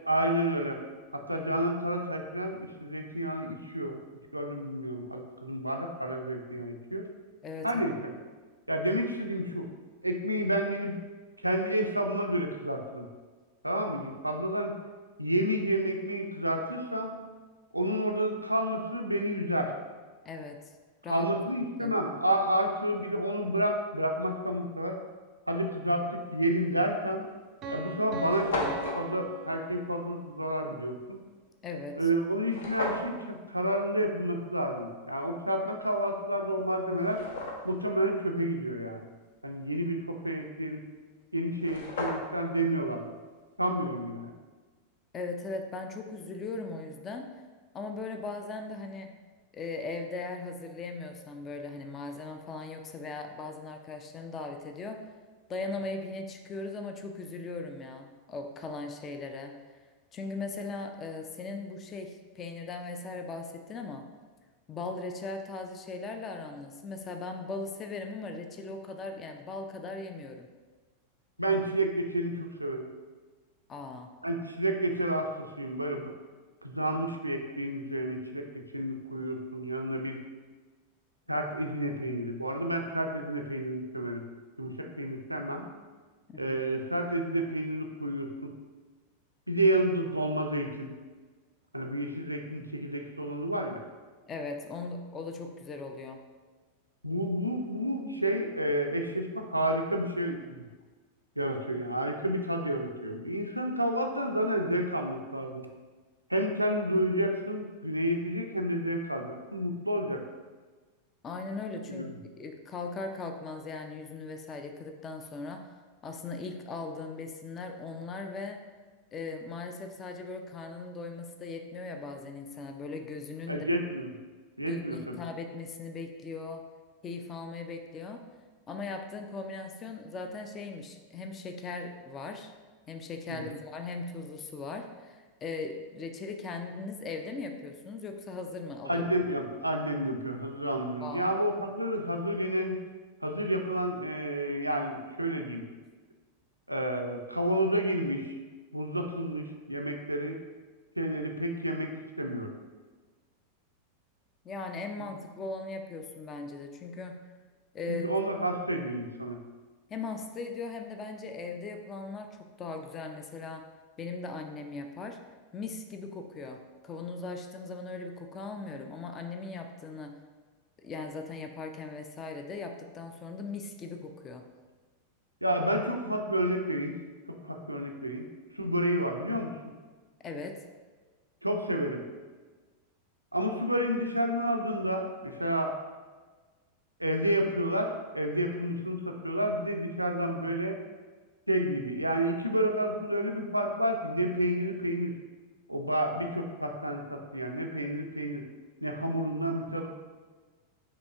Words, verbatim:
Aynen. Hatta Canan Karaser falan zeytinyağını içiyor. Ben bilmiyorum. Hakkının bana para zeytinyağını içiyor. Evet. Her neyse. Ya demek istediğim şu. Ekmeği ben kendi hesabıma göre kızartırım. Tamam mı? Fazladan yemeyeceğim ekmeği kızartırsam onun orada kalması beni üzer. Evet. Kalmasını istemem. Artı bir de onu bırak, bırakmaktan bu kadar. Hadi kızartıp yiyelim dersen ya bu sefer bana kalır. Orada her şeyi fazla tuzalar biliyorsun. Evet. Ee, onun için her şey çok kararlı yapılması lazım. Yani o serpme kahvaltılarda o malzemeler muhtemelen çöpe gidiyor yani. Yani yeni bir sofra ekleyelim, yeni şey ekleyelim demiyorlar. Sanmıyorum yani. Evet evet, ben çok üzülüyorum o yüzden. Ama böyle bazen de hani e, evde eğer hazırlayamıyorsam, böyle hani malzemem falan yoksa veya bazen arkadaşlarım davet ediyor, dayanamayıp yine çıkıyoruz ama çok üzülüyorum ya o kalan şeylere. Çünkü mesela e, senin bu şey peynirden vesaire bahsettin ama bal, reçel tarzı şeylerle aran nasıl? Mesela ben balı severim ama reçeli o kadar, yani bal kadar yemiyorum. Ben çilek reçelini çok severim. Aa. Ben çilek reçeli hastasıyım. Böyle kızarmış bir ekmeğin üzerine çilek reçelini koyuyorsun. Yanına bir sert ezine peyniri. Bu arada ben sert ezine peynirini severim. Yumuşak peynir sevmem. Ee, sert ezine peynirini koyuyorsun. Bir de yanında dolma zeytin. Yani bir yeşil zeytin çekirdek sonunu var ya. Evet, on, o da çok güzel oluyor. Bu, bu, bu şey e, eşleşme harika bir şey yaratıyor. Yani. Harika bir tat yaratıyor. Bir insan kahvaltıdan bana zevk almak lazım. Hem sen doyacaksın, lezzetli kendi zevk alacaksın, mutlu olacaksın. Aynen öyle, çünkü kalkar kalkmaz yani yüzünü vesaire yıkadıktan sonra aslında ilk aldığın besinler onlar ve e, maalesef sadece böyle karnının doyması da yetmiyor ya bazen insana, böyle gözünün de hitap etmesini bekliyor, keyif almayı bekliyor. Ama yaptığın kombinasyon zaten şeymiş, hem şeker var, hem şekerlisi var, hem tuzlusu var. E, reçeli kendiniz evde mi yapıyorsunuz yoksa hazır mı alıyorsunuz? Annem yapıyor, annem yapıyor, hazır almıyor. Ya o hazır, hazır gelen, hazır yapılan, e, yani şöyle diyeyim, e, kavanoza girmiş, buzda tutulmuş yemekleri, şeyleri pek yemek istemiyorum. Yani en mantıklı olanı yapıyorsun bence de, çünkü e, onda hasta ediyor insanı. Hem hasta ediyor hem de bence evde yapılanlar çok daha güzel. Mesela benim de annem yapar. Mis gibi kokuyor. Kavanozu açtığım zaman öyle bir koku almıyorum. Ama annemin yaptığını, yani zaten yaparken vesaire de yaptıktan sonra da mis gibi kokuyor. Ya ben çok farklı örnek vereyim. Çok farklı örnek vereyim. Su böreği var biliyor musun? Evet. Çok severim. Ama su böreğini dışarıdan aldığında, mesela evde yapıyorlar, evde yapımcısını satıyorlar. Bir de dışarıdan böyle şey gibi. Yani iki börek arasında öyle bir fark var ki, ne peynir peynir. O birçok pastane sattı yani. Ne peynir peynir, ne hamurundan bir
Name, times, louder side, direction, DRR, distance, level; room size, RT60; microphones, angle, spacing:
voice 1, 0.1-0.8 1.1-4.0 4.3-7.1 7.6-8.1 8.7-9.7 10.0-11.0 11.4-13.1 13.6-14.8 15.2-17.1 17.7-19.7 21.1-25.0 25.5-27.3 27.7-31.2 32.0-37.2 37.6-39.1 39.4-40.8 41.3-43.1 43.6-44.3 71.4-72.9 74.2-76.1 76.6-80.2 81.3-84.2 84.6-85.7 86.4-88.5 89.5-90.9 91.7-93.8 97.0-100.6 101.4-105.7 106.3-110.2 111.9-112.0 123.5-124.1 124.6-125.2 133.3-133.6 138.9-142.8 143.2-145.6 146.7-148.3 148.7-150.4 151.0-152.5 157.9-159.4 175.4-177.0 177.3-178.3 178.5-179.7 181.4-182.0 183.3-185.7 187.0-190.8 191.5-195.1 195.7-198.4 198.8-199.9, right 1 dB, 85° right, 4 dB, 0.4 m, -30 dB
voice 2, 7.4-7.8 20.3-20.6 21.0-21.3 21.8-21.9 31.6-32.1 45.1-47.3 47.7-49.2 49.5-55.0 55.5-59.5 60.1-64.1 64.7-70.5 73.7-74.1 86.3-86.6 94.3-96.2 111.2-112.1 112.4-115.7 116.0-118.7 119.1-123.7 124.6-126.6 127.0-128.2 128.7-132.5 132.9-139.0 141.0-141.3 154.4-157.2 157.7-158.1 159.9-163.7 164.0-165.2 165.5-170.2 170.8-174.4 180.2-180.6, left 3 dB, 25° left, 5 dB, 0.4 m, -39 dB
Rolling bag out, 26.7-26.9 27.6-27.7 27.8-27.9 28.1-29.0 32.5-33.1 36.0-36.1 36.7-37.8 41.2-41.3 41.5-42.5, left 2 dB, 65° left, 0.7 m, -35 dB
Piano, 27.6-30.4, right 3 dB, 35° right, 0.5 m, -41 dB
5.0 x 2.9 x 3.4 m, 1.4 s
figure-of-eight pair, 90°, 0 cm